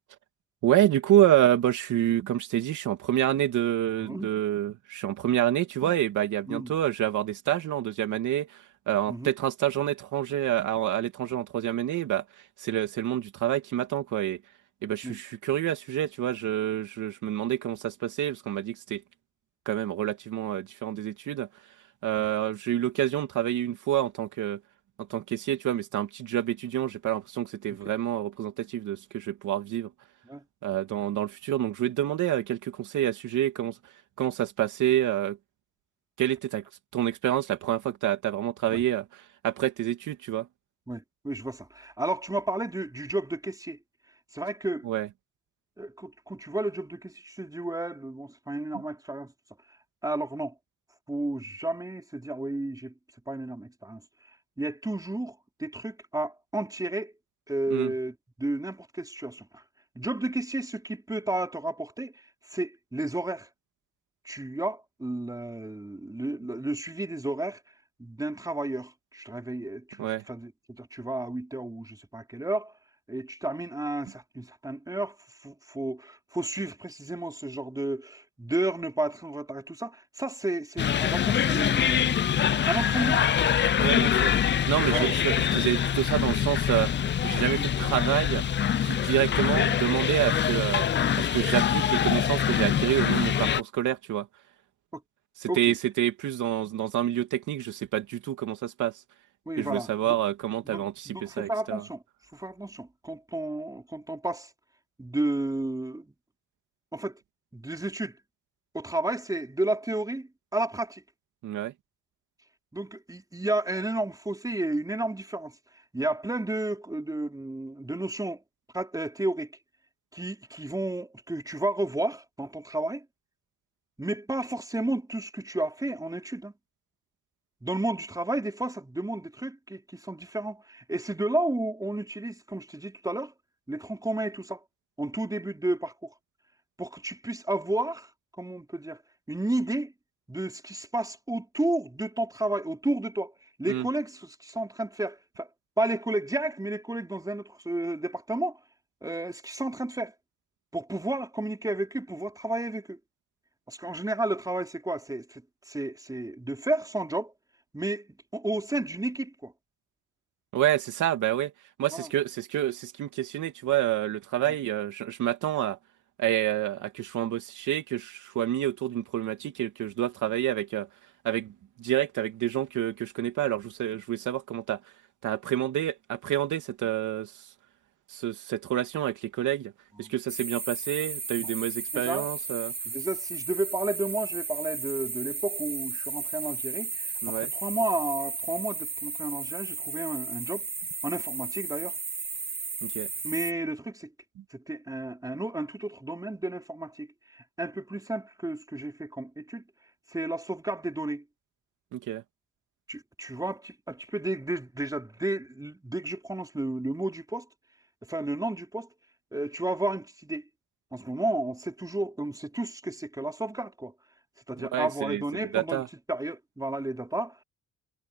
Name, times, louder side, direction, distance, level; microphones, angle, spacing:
voice 1, 0.6-12.2 12.6-14.4 14.8-19.0 19.7-21.5 22.0-24.6 25.1-29.9 30.6-33.8 34.2-35.4 36.2-36.6 36.9-40.5 44.8-45.1 57.7-57.9 70.0-70.2 83.8-84.3 84.7-86.9 87.2-88.4 88.8-90.8 91.2-94.3 95.4-98.9 99.6-101.8 111.4-111.7 143.7-143.9 160.5-161.5 161.8-165.8 166.2-170.9 171.2-171.5 171.8-174.8 175.2-177.3 178.1-179.7 180.0-182.7 187.2-187.5 192.8-193.1 201.9-202.2 214.6-215.9, right 12 dB, 80° right, 2.9 m, -28 dB
voice 2, 4.0-4.3 6.5-6.7 9.1-9.3 15.0-15.2 30.3-30.4 30.9-31.0 38.7-38.8 40.9-43.8 44.3-44.8 45.8-49.3 50.0-50.5 51.1-52.9 53.3-54.0 54.6-57.1 57.5-59.6 59.9-63.5 64.2-67.6 68.0-72.7 73.1-75.1 75.4-83.4 84.9-85.1 87.6-87.7 89.2-89.3 94.9-95.0 95.5-95.7 99.5-100.2 100.6-102.0 102.3-104.5 105.0-106.1 106.9-107.2 107.5-108.2 108.7-111.0 112.7-115.5 115.9-118.4 118.7-119.5 120.1-123.0 124.0-126.5 127.6-133.3 133.7-134.6 135.0-136.1 136.8-138.1 138.4-139.0 139.3-139.9 140.3-143.3 143.6-145.5 145.8-148.6 149.0-150.1 150.7-153.0 153.7-157.3 157.7-159.5 161.9-162.1 180.0-180.1 181.4-181.5 181.9-182.3 182.8-190.6 191.0-191.9 193.2-194.1 194.5-199.6 200.1-201.2 202.9-207.5 208.0-208.9 209.3-210.4 210.9-213.9 214.5-215.8 216.1-217.4, right 2 dB, 10° right, 4.6 m, -32 dB
sound 1, 80.8-93.6, left 9 dB, 40° left, 0.5 m, -24 dB
sound 2, 180.3-193.5, right 5 dB, 30° right, 2.1 m, -34 dB
cardioid pair, 90°, 30 cm